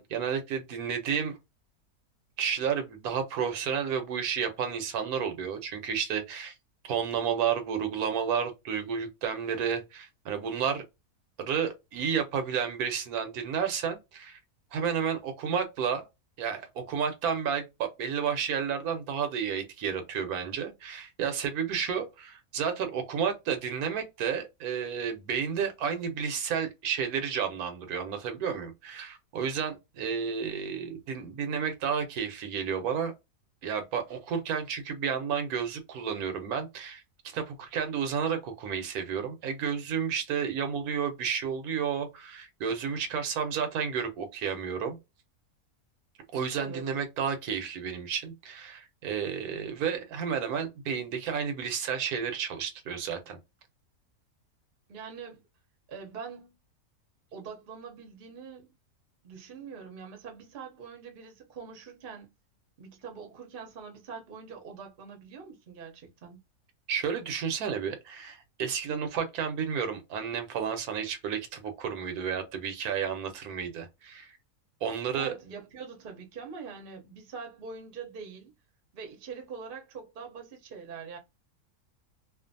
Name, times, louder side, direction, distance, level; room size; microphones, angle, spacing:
voice 1, 0.0-1.4 2.4-6.5 6.9-10.8 11.4-14.4 14.7-16.1 16.4-33.1 33.6-45.0 46.3-53.4 66.9-74.4 74.8-75.3, right 7 dB, 80° right, 1.1 m, -31 dB
voice 2, 54.9-55.4 55.9-56.6 57.3-58.7 59.2-62.3 62.8-66.4 75.1-78.5 78.9-81.2, right 5 dB, 45° right, 0.7 m, -43 dB
2.5 x 2.3 x 2.5 m
omnidirectional pair, 1.6 m